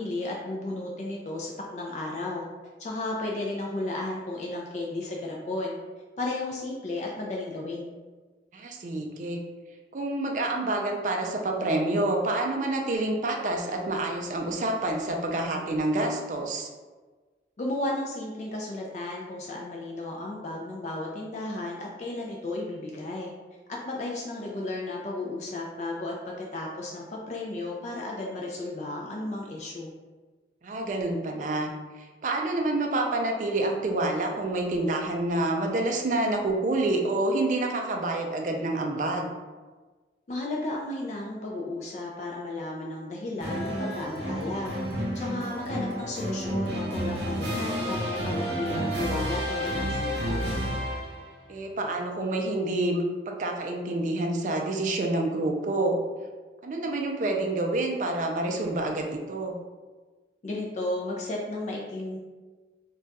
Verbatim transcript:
pili at bubunutin nito sa takdang araw. Tsaka pwede rin ang hulaan kung ilang candy sa garapon. Parehong simple at madaling gawin. Ah, sige. Kung mag-aambagan para sa papremyo, paano manatiling patas at maayos ang usapan sa paghahati ng gastos? Gumawa ng simpleng kasulatan kung saan malinaw ang ambag ng bawat tindahan at kailan ito ibibigay. At mag-ayos ng regular na pag-uusap bago at pagkatapos ng papremyo para agad maresolba ang anumang issue. Ah, ganun pala. Paano naman mapapanatili ang tiwala kung may tindahan na madalas na nahuhuli o hindi nakakabayad agad ng ambag? Mahalaga ang mahinahong pag-uusap para malaman ang dahilan ng pagkaantala. Tsaka maghanap ng solusyon ng unang pagkakaan para mapanatili ang tiwala at pagkakasamahan. Eh, paano kung may hindi pagkakaintindihan sa desisyon ng grupo? Ano naman yung pwedeng gawin para maresolba agad ito? Ganito, mag-set ng maikling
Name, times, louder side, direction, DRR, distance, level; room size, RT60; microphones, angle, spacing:
voice 1, 0.0-2.4 2.8-5.8 6.2-8.0 17.6-23.3 23.7-29.9 40.3-50.5 60.4-62.2, left 2 dB, 40° left, -2 dB, 0.3 m, -34 dB
voice 2, 8.5-9.4 9.9-16.7 30.6-31.7 32.0-39.3 51.5-56.0 56.6-59.6, right 2 dB, 45° right, 2 dB, 0.4 m, -28 dB
sound 1, 43.4-51.3, equal, 75° right, 0.8 m, -30 dB
2.3 x 2.3 x 3.9 m, 1.3 s
head